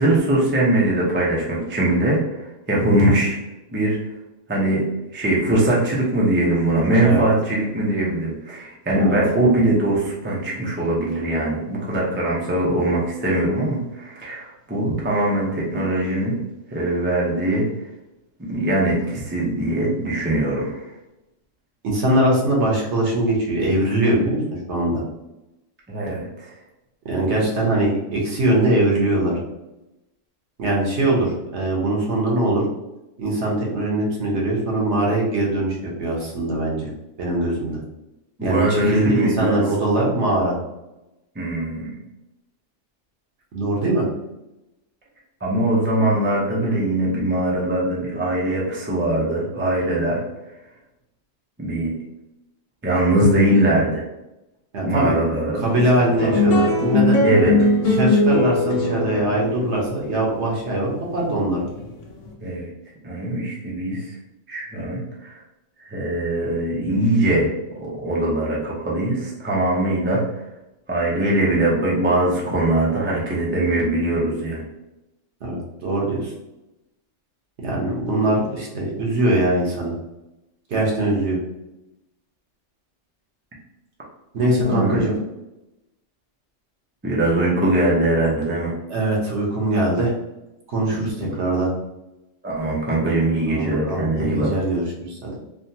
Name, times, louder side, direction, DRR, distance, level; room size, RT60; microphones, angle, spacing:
voice 1, 0.0-3.4 3.7-4.0 4.5-4.8 5.1-16.4 16.7-17.7 18.4-20.8 25.9-26.5 38.4-39.6 41.4-42.0 45.4-50.2 51.6-51.9 52.8-54.0 54.8-55.6 56.3-56.4 56.9-57.7 62.4-62.7 63.0-64.2 64.5-65.4 65.8-67.5 67.8-70.2 70.9-74.6 84.6-85.0 87.0-88.7 90.9-91.4 92.4-94.5, right 1 dB, 15° right, -4 dB, 0.4 m, -21 dB
voice 2, 21.8-24.4 24.7-25.0 27.0-29.3 30.6-32.6 33.2-36.9 37.2-37.8 38.4-40.5 43.5-44.1 54.7-55.2 55.5-57.2 57.8-61.6 75.4-76.3 77.6-79.9 80.7-81.4 84.3-85.2 88.9-90.1 90.7-91.7 93.5-95.4, right 1 dB, 60° right, -3 dB, 1.1 m, -22 dB
sound 1, 55.6-62.3, left 1 dB, 75° left, 1.0 m, -21 dB
3.4 x 2.2 x 2.7 m, 0.95 s
omnidirectional pair, 1.4 m